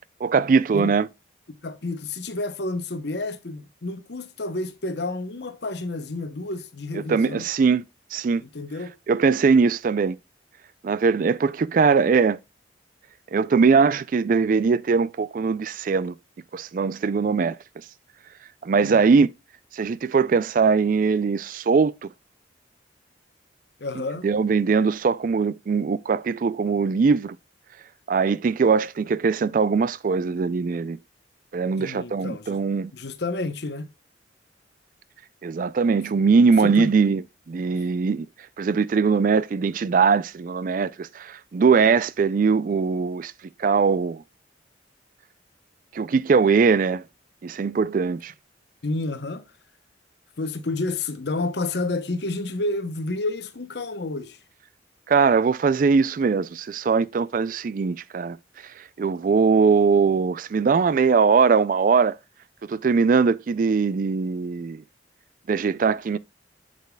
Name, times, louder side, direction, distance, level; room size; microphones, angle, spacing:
voice 1, 0.2-1.1 7.1-7.8 8.1-8.4 9.1-10.2 10.8-12.4 13.3-16.1 16.5-17.6 18.6-19.3 19.7-21.9 24.2-27.4 28.1-31.0 31.5-32.9 35.4-37.2 37.5-38.3 38.6-43.3 43.6-44.2 45.9-47.0 47.4-48.3 55.1-58.4 59.0-62.2 62.7-64.8 65.5-66.2, right 5 dB, 45° right, 0.3 m, -21 dB
voice 2, 1.6-7.5 8.4-8.9 18.8-19.2 23.8-24.3 31.8-32.6 32.9-33.9 36.6-36.9 48.8-49.4 50.4-54.4, left 2 dB, 65° left, 0.9 m, -30 dB
8.1 x 6.7 x 2.3 m
head